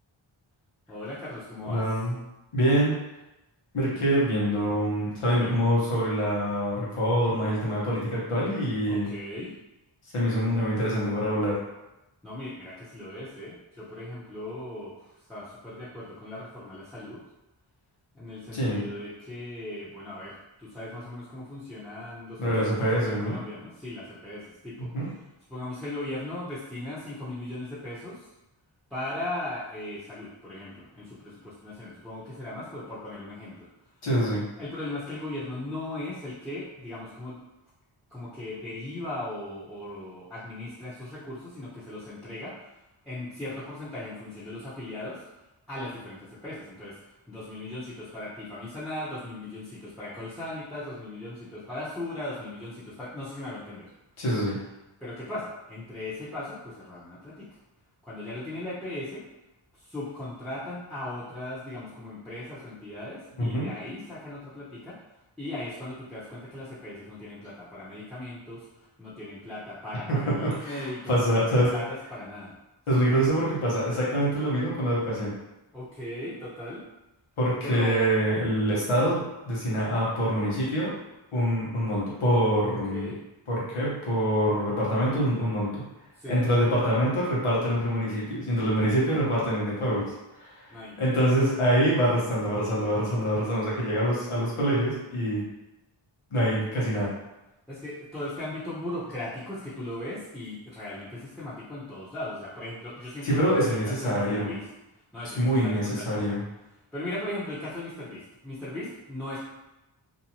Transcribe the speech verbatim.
Hola Carlos, ¿cómo vas? Bueno, bien, mira que viendo, mm, sabiendo como sobre la reforma y el tema de política actual y Ok. se me hizo un tema interesante para hablar. No, mi- mira que sí lo es, ¿eh? Yo, por ejemplo, uf, estaba súper de acuerdo con la reforma a la salud, en el Sí, sentido de que, bueno, a ver, tú sabes más o menos cómo funcionan los lo de las servicios de salud en E P S, ¿no? Colombia, ¿no? Sí, las E P S, tipo. Ujú. Supongamos que el gobierno destina cinco mil millones de pesos para eh, salud, por ejemplo, en su presupuesto nacional. Supongo que será más, pero por poner un ejemplo. Sí, sí, sí. El problema es que el gobierno no es el que, digamos, como como que deriva o, o administra esos recursos, sino que se los entrega en cierto porcentaje en función de los afiliados a las diferentes empresas. Entonces, dos mil milloncitos para Tifa Misanar, dos mil milloncitos para Colsanitas, dos mil milloncitos para Sura, dos mil milloncitos para... No sé si me hago entender. Sí, sí, sí. Pero ¿qué pasa? Entre ese paso, pues se roban una platica. Cuando ya lo tiene la E P S, subcontratan a otras, digamos, como empresas o entidades y de Ujú. ahí sacan otra platica. Y ahí es cuando tú te das cuenta que las E P S no tienen plata para medicamentos, no tienen plata para pagarle a los médicos, no Pasa, tienen ¿sabes? plata para nada. Es muy gracioso porque pasa exactamente lo mismo con la educación. Ok, total. Pero, Porque el Estado destina a por municipio un, un monto, por, ok, ¿por qué? Por departamento un, un monto. sí, Entre los departamentos reparten entre municipios, y entre los municipios reparten entre pueblos. no, increíble. Entonces ahí va restando, va restando, va restando, va restando, hasta que llega a los, a los colegios y no hay casi nada. Es que todo este ámbito burocrático es que tú lo ves y realmente es sistemático en todos lados. O sea, por ejemplo, yo Sí, siempre lo pero es relaciono con Mister innecesario, Beast. No, es es muy innecesario innecesario. completamente. Pero mira, por ejemplo, el caso de Mister Beast. Mister Beast no es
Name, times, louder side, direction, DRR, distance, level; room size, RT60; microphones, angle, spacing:
voice 1, 0.9-1.8 3.9-4.0 5.4-5.6 8.9-9.5 12.2-14.9 15.3-17.2 18.1-22.5 22.9-24.9 25.5-28.2 28.9-33.7 34.6-37.4 38.1-42.5 43.0-45.2 45.7-47.0 47.3-53.9 55.0-57.5 58.0-59.2 59.8-65.0 65.4-68.6 69.0-72.5 72.9-73.0 75.7-76.8 77.6-78.2 82.9-83.2 86.2-86.4 90.7-91.3 97.7-104.6 105.1-106.4 106.9-109.4, left 1 dB, ahead, -9 dB, 0.7 m, -38 dB
voice 2, 1.6-2.2 2.5-3.0 3.7-9.1 10.1-11.6 18.5-18.8 22.4-23.4 24.8-25.1 34.0-34.4 54.2-54.6 63.4-63.7 70.1-71.7 72.9-75.4 77.4-80.9 81.3-83.1 83.5-85.9 86.3-90.1 90.4-90.7 91.0-95.5 96.3-97.1 103.2-104.6 105.4-106.4, equal, 90° left, -6 dB, 1.0 m, -25 dB
2.6 x 2.2 x 2.8 m, 0.96 s
wide cardioid pair, 50°, 48 cm